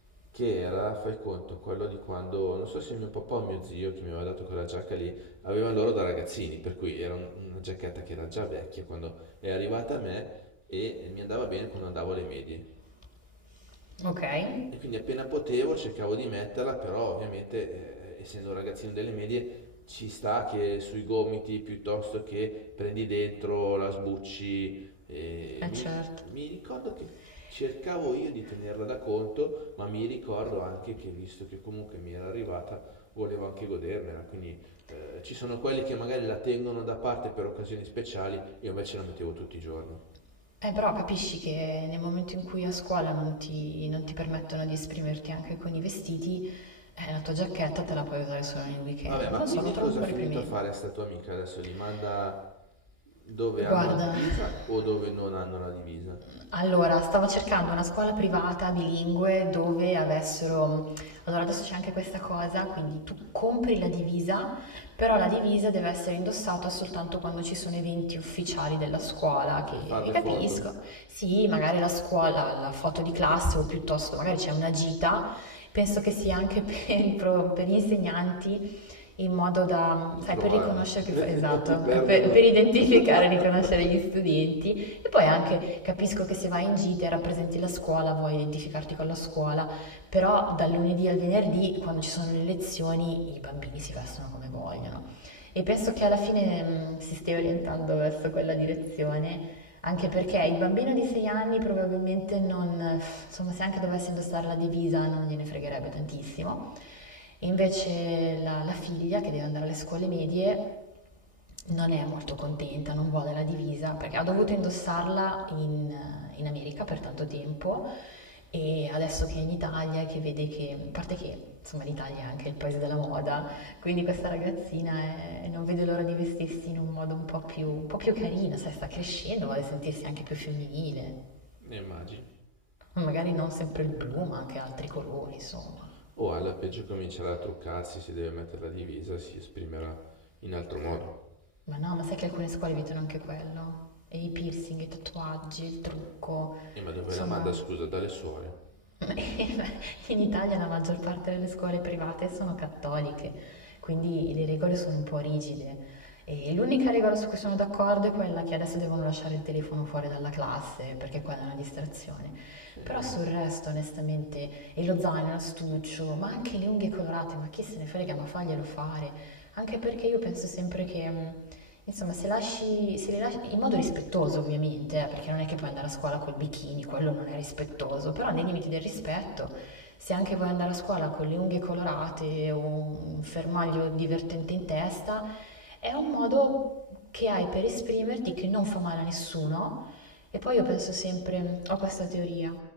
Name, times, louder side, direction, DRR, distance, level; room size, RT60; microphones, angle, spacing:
voice 1, 0.3-10.3 10.7-12.6 14.7-19.6 19.9-25.9 26.2-27.1 27.5-34.6 34.9-40.0 49.1-52.4 53.2-56.2 69.7-70.7 80.1-80.9 81.1-82.5 82.8-83.7 124.1-124.2 131.6-132.3 135.9-140.0 140.4-141.1 146.8-148.5 162.7-163.2, right 1 dB, 35° right, 4 dB, 2.1 m, -33 dB
voice 2, 14.0-14.6 25.6-26.1 40.6-46.4 47.0-50.4 51.8-52.0 53.6-54.6 56.2-70.6 70.9-99.4 99.8-106.6 106.9-110.6 111.6-118.2 118.5-121.3 121.7-131.1 133.0-135.9 141.7-143.8 144.1-144.9 145.1-146.5 147.1-147.5 149.0-153.3 153.9-155.7 156.3-164.5 164.8-169.1 169.6-171.3 171.9-179.5 180.1-185.4 185.8-186.6 187.1-189.8 190.4-192.6, equal, 25° left, 2 dB, 5.0 m, -29 dB
25.0 x 23.0 x 6.2 m, 0.83 s
omnidirectional pair, 1.4 m